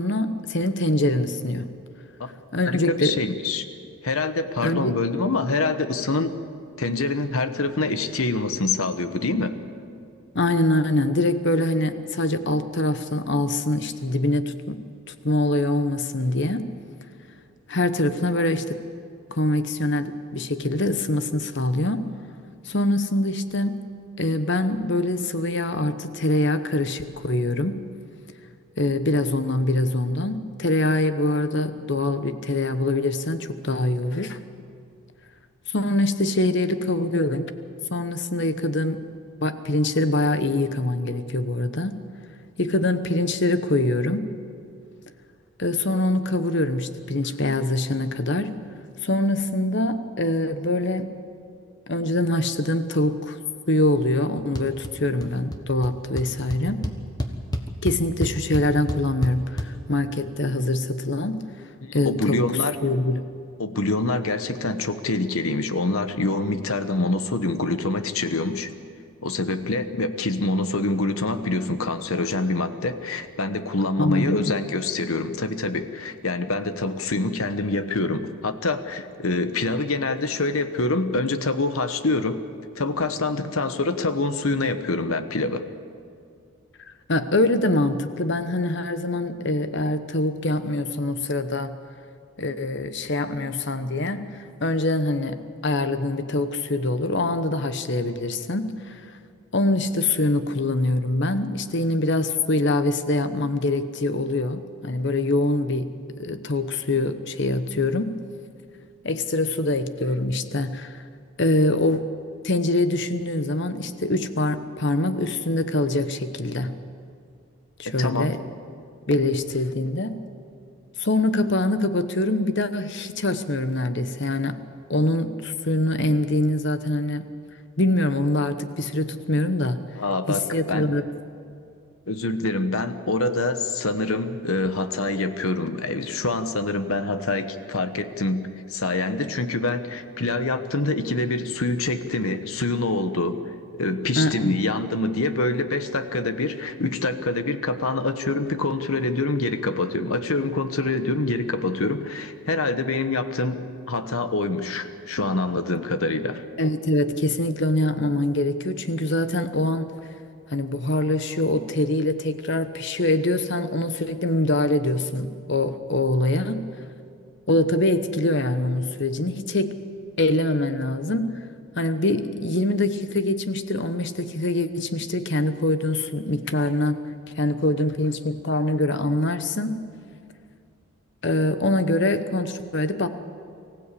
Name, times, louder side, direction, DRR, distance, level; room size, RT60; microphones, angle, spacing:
voice 1, 0.0-1.7 2.5-3.2 4.6-5.0 10.3-14.8 15.1-16.7 17.7-18.8 19.3-22.0 22.6-23.8 24.2-27.8 28.8-34.4 35.7-37.5 37.9-39.0 39.4-42.0 42.6-44.3 45.6-48.6 49.0-51.1 51.9-53.4 53.7-56.9 57.8-61.5 61.9-63.2 74.0-74.5 87.1-91.8 92.4-99.0 99.5-108.2 109.0-111.0 111.4-112.1 112.4-116.7 117.8-118.4 119.1-120.2 121.0-124.6 124.9-127.3 127.8-129.8 130.3-131.1 144.2-144.6 156.6-159.9 160.5-166.7 167.5-169.8 170.2-171.3 171.8-177.0 177.4-179.8 181.2-183.1, left 2 dB, 55° left, 11 dB, 1.0 m, -24 dB
voice 2, 2.7-3.7 4.0-6.4 6.8-9.5 61.8-62.8 63.6-68.7 69.2-82.4 82.7-85.6 118.0-118.3 130.0-130.4 130.7-130.8 132.1-138.4 138.7-143.4 143.8-156.4, left 3 dB, 75° left, 10 dB, 1.1 m, -25 dB
sound 1, 54.6-54.9 55.2-55.6 55.8-55.9 56.2-59.7, equal, 20° left, 1.2 m, -29 dB
24.0 x 15.5 x 8.4 m, 2.4 s
head